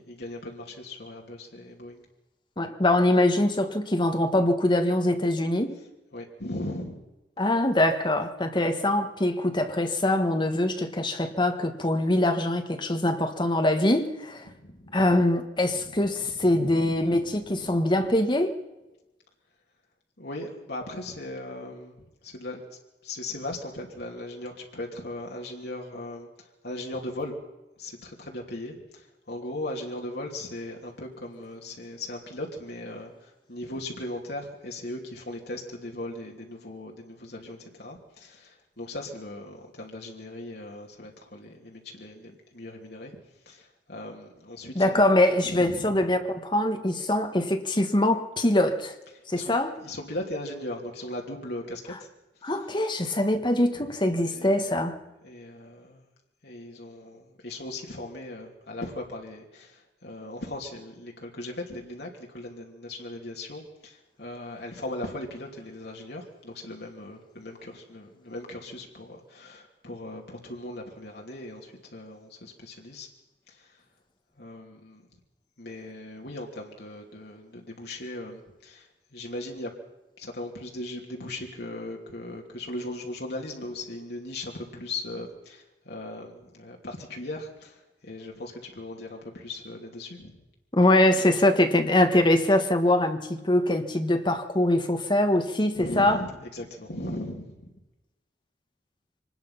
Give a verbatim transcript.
ils gagnent un peu de marché sur Airbus et Boeing. Ouais. Bah, on imagine surtout qu'ils vendront pas beaucoup d'avions aux États-Unis. Oui. Ah, d'accord, c'est intéressant. Puis écoute, après ça, mon neveu, je te cacherai pas que pour lui, l'argent est quelque chose d'important dans la vie. Euh, est-ce que c'est des métiers qui sont bien payés? Oui, bah après c'est euh, c'est de la- c'est c'est vaste en fait. La- L'ingénieur, tu peux être euh, ingénieur euh, ingénieur de vol, c'est très très bien payé. En gros, ingénieur de vol, c'est un peu comme euh, c'est c'est un pilote mais euh, niveau supplémentaire et c'est eux qui font les tests des vols des, des nouveaux des nouveaux avions, et cetera. Donc ça, c'est le en termes d'ingénierie, euh, ça va être les, les métiers les, les- les mieux rémunérés. Euh, ensuite, il y D'accord, a mais je vais être sûre de bien comprendre, ils sont effectivement pilotes, c'est Ils sont, ça? ils sont pilotes et ingénieurs, donc ils ont la double casquette. Ok, je savais pas du tout que ça existait, Et, ça. et, euh, et ils ont, et ils sont aussi formés euh, à la fois par les... euh, en France, il y a l'école que j'ai faite, l'E- l'E N A C, l'École na- nationale d'aviation, euh, elle forme à la fois les pilotes et les ingénieurs. Donc c'est le même, euh, le même cursus, le, le même cursus pour, euh, pour, euh, pour tout le monde la première année, et ensuite euh, on se spécialise. Euh, mais oui, en termes de, de, de débouchés, euh, j'imagine il y a certainement plus dé- débouchés que, que, que sur le jour- jour- journalisme où c'est une niche un peu plus euh, euh, euh, particulière. Et je pense que tu peux m'en dire un peu plus euh, là-dessus. Ouais, c'est ça, tu étais intéressé à savoir un petit peu quel type de parcours il faut faire aussi, c'est ça? Exactement.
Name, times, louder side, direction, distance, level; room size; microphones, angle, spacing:
voice 1, 0.0-2.0 6.1-7.0 14.5-15.1 15.9-18.1 20.2-22.6 23.0-27.4 27.8-43.2 43.4-45.0 45.4-46.1 49.3-49.5 49.8-52.1 53.5-53.9 54.3-54.6 55.2-56.0 56.4-73.1 73.5-73.8 74.4-75.0 75.6-79.7 80.2-90.4 95.7-97.7, left 1 dB, 65° left, 3.0 m, -38 dB
voice 2, 2.6-5.7 7.4-14.5 14.9-18.5 44.7-48.9 49.3-49.8 52.4-55.0 90.7-96.2, left 1 dB, 25° left, 1.6 m, -23 dB
24.0 x 20.0 x 5.8 m
head